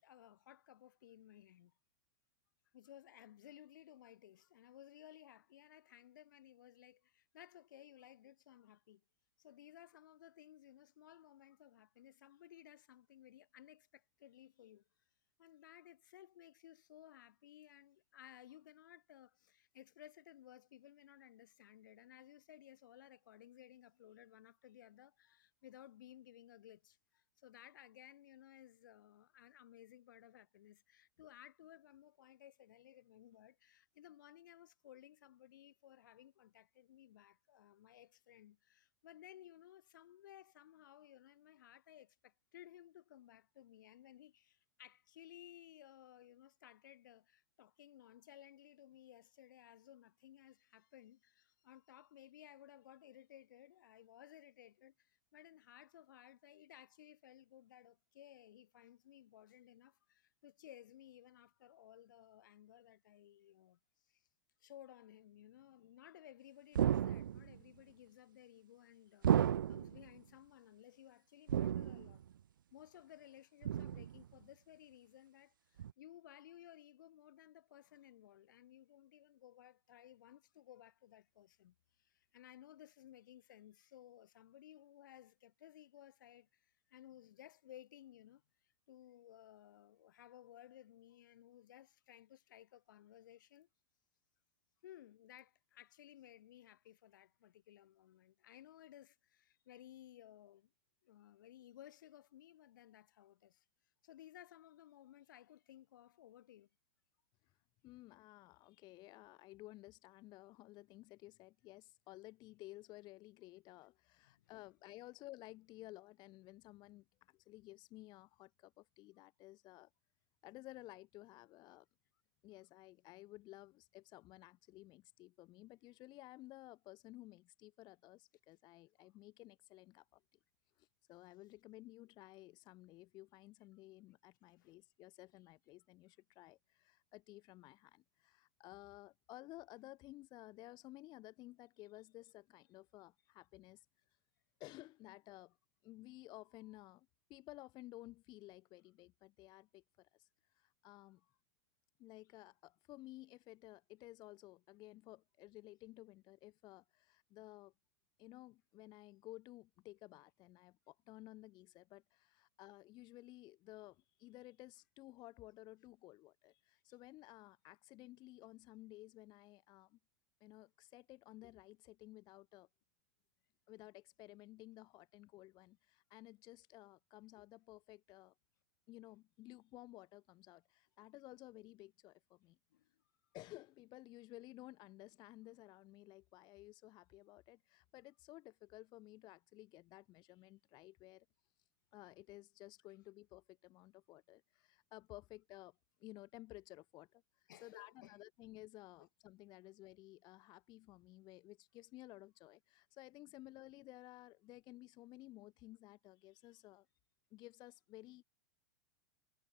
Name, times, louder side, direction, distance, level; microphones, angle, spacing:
voice 1, 0.0-1.7 2.7-9.0 9.4-14.8 15.4-63.8 64.1-64.2 64.6-72.3 72.7-88.4 88.9-93.7 94.8-100.7 101.0-103.6 104.0-106.7 114.3-114.5 134.6-134.7 182.7-182.9 197.5-198.1, left 12 dB, 65° left, 5.1 m, -59 dB
sound 1, 66.8-67.6 69.2-70.0 71.5-72.2 73.6-74.2 75.8-75.9, right 10 dB, 75° right, 0.6 m, -33 dB
voice 2, 107.8-119.9 120.4-121.9 122.4-130.4 130.8-143.9 144.6-145.6 145.8-150.3 150.5-151.2 152.0-157.7 158.2-170.0 170.4-172.7 173.7-178.3 178.9-182.6 183.3-191.3 191.9-206.9 207.3-208.2, left 19 dB, 40° left, 3.6 m, -56 dB
hypercardioid pair, 100°, 11 cm